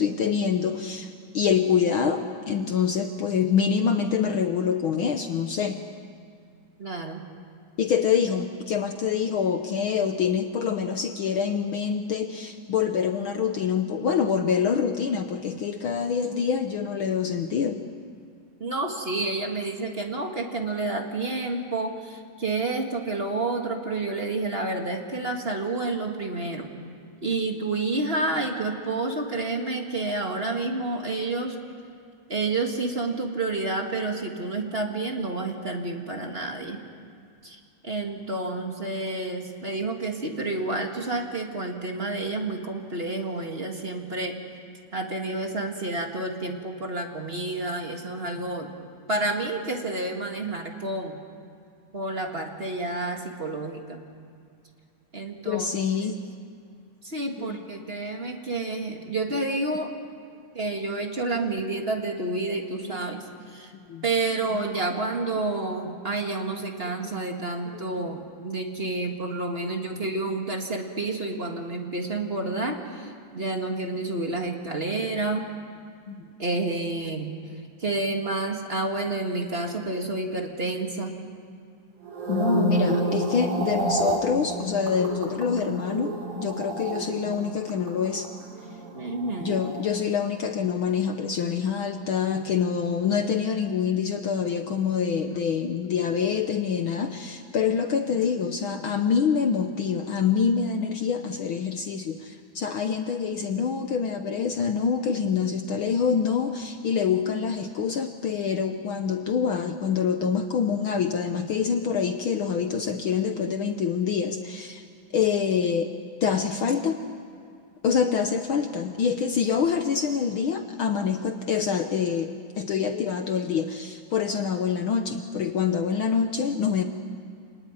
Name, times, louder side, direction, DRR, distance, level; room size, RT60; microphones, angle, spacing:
voice 1, 0.0-5.8 7.8-17.8 55.5-56.2 57.4-57.6 63.0-63.1 63.7-64.0 67.0-67.1 67.7-68.1 69.6-69.7 76.1-76.2 82.3-88.3 89.4-114.8 115.1-115.9 116.2-117.0 117.8-126.8, left 6 dB, 80° left, 6 dB, 1.1 m, -26 dB
voice 2, 6.8-7.2 18.6-26.7 27.2-31.6 32.3-36.8 37.4-44.4 44.9-48.7 49.1-51.2 51.9-54.0 55.1-55.7 56.0-56.2 57.0-59.9 60.5-63.7 64.0-75.5 76.4-77.3 77.8-81.1 88.9-89.6, right 2 dB, 25° right, 3 dB, 1.4 m, -29 dB
sound 1, 82.0-90.4 90.7-91.1, right 2 dB, 70° right, 4.5 m, -30 dB
27.0 x 19.5 x 9.7 m, 2.3 s
omnidirectional pair, 3.6 m